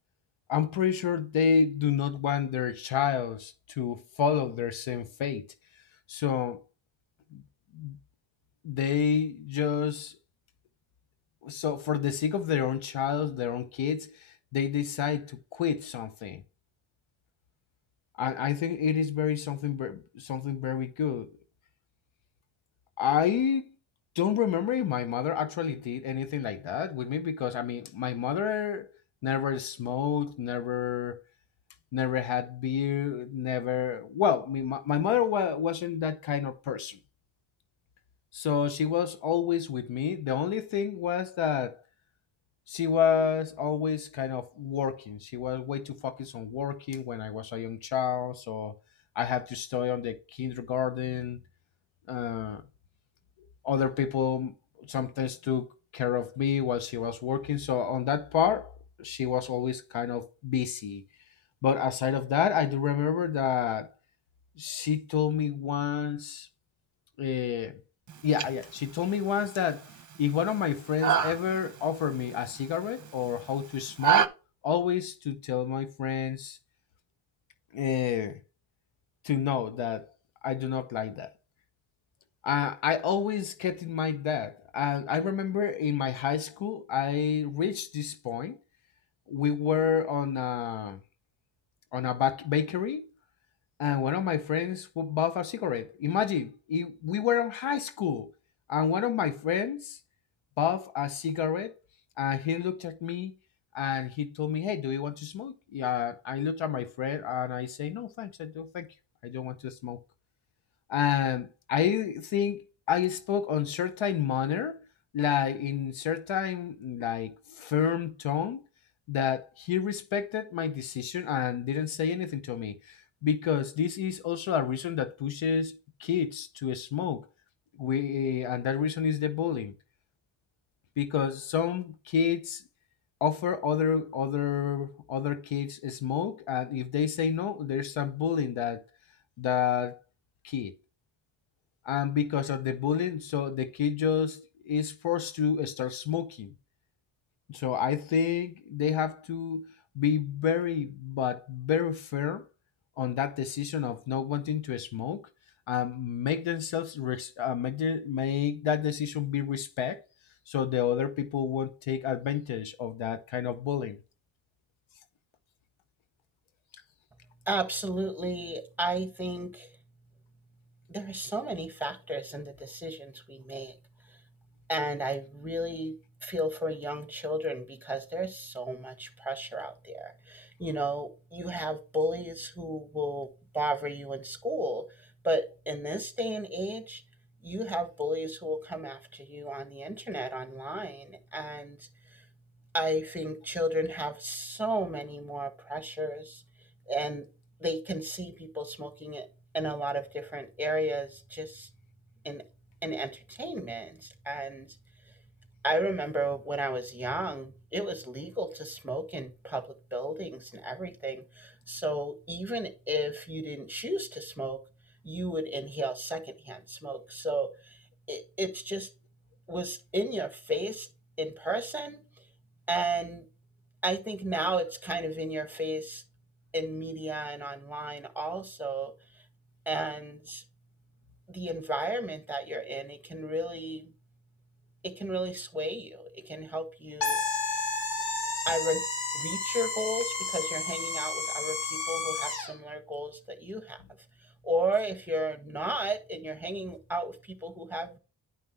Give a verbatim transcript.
I'm pretty sure they do not want their child to follow their same fate. So they just, so for the sake of their own child, their own kids, they decide to quit something. And I think it is very something ver- something very good. I don't remember if my mother actually did anything like that with me, because I mean my mother never smoked, never never had beer, never, well, I mean, my, my mother wa- wasn't that kind of person. So she was always with me. The only thing was that she was always kind of working. She was way too focused on working when I was a young child. So I had to stay on the kindergarten. Uh, Other people sometimes took care of me while she was working. So on that part, she was always kind of busy. But aside of that, I do remember that she told me once, uh, yeah, yeah, she told me once that if one of my friends ever offered me a cigarette or how to smoke, always to tell my friends uh, to know that I do not like that. Uh, I always kept in mind that. And I remember in my high school, I reached this point. We were on a, on a bak- bakery, and one of my friends w- bought a cigarette. Imagine, if we were in high school, and one of my friends bought a cigarette, and he looked at me and he told me, "Hey, do you want to smoke?" Yeah, I looked at my friend and I say, "No, thanks. I don't. Thank you. I don't want to smoke." And I think I spoke on certain manner, like in certain like firm tone, that he respected my decision and didn't say anything to me, because this is also a reason that pushes kids to smoke. We and that reason is the bullying, because some kids offer other other other kids smoke, and if they say no, there's some bullying that that kid, and because of the bullying, so the kid just is forced to start smoking. So I think they have to be very, but very firm on that decision of not wanting to smoke, and make themselves res- uh, make, the, make that decision be respect, so the other people won't take advantage of that kind of bullying. Absolutely. I think there are so many factors in the decisions we make. And I really feel for young children because there's so much pressure out there. You know, you have bullies who will bother you in school, but in this day and age, you have bullies who will come after you on the internet, online. And I think children have so many more pressures, and they can see people smoking it in a lot of different areas just in in entertainment. And I remember when I was young, it was legal to smoke in public buildings and everything. So even if you didn't choose to smoke, you would inhale secondhand smoke. So it, it's just was in your face in person. And I think now it's kind of in your face in media and online also. And the environment that you're in, it can really it can really sway you. It can help you either reach your goals because you're hanging out with other people who have similar goals that you have. Or if you're not and you're hanging out with people who have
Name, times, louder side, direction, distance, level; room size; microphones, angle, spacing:
voice 1, 0.5-5.5 6.1-6.6 7.3-7.4 7.7-8.0 8.6-10.1 11.4-16.4 18.2-21.3 23.0-23.7 24.2-28.9 29.2-31.2 31.9-37.0 38.3-41.8 42.7-48.7 49.2-51.4 52.1-52.6 53.6-55.7 55.9-58.7 59.0-61.0 61.6-63.9 64.6-66.5 67.2-67.8 68.2-69.8 70.2-74.3 74.6-76.6 77.7-78.4 79.2-80.1 80.4-81.3 82.4-88.6 89.3-91.0 91.9-93.0 93.8-98.3 98.7-100.0 100.6-101.7 102.2-103.3 103.7-108.9 109.2-110.0 110.9-114.8 115.1-118.6 119.1-127.3 127.8-129.7 131.0-132.6 133.2-138.8 139.4-140.0 140.4-140.7 141.9-146.5 147.5-149.6 149.9-152.4 153.0-155.2 155.7-160.0 160.5-164.0, left 8 dB, 85° left, 0.8 m, -29 dB
Manipulated Breathing, 68.1-74.3, right 9 dB, 40° right, 0.8 m, -30 dB
voice 2, 167.5-169.7 170.9-173.8 174.7-175.9 176.2-183.3 183.5-187.0 187.4-192.2 192.7-196.4 196.9-197.3 197.6-199.3 199.5-201.7 202.2-202.4 202.8-204.7 205.0-205.1 205.6-214.6 215.0-218.9 219.5-220.9 221.2-222.0 222.7-223.2 223.8-226.0 226.5-229.2 229.7-230.4 231.3-233.9 234.8-237.2 238.5-238.8 239.1-243.8 244.2-248.0, right 1 dB, 5° right, 1.6 m, -33 dB
sound 1, 237.0-242.6, left 4 dB, 65° left, 2.3 m, -32 dB
10.5 x 5.5 x 3.2 m
cardioid pair, 75°, 46 cm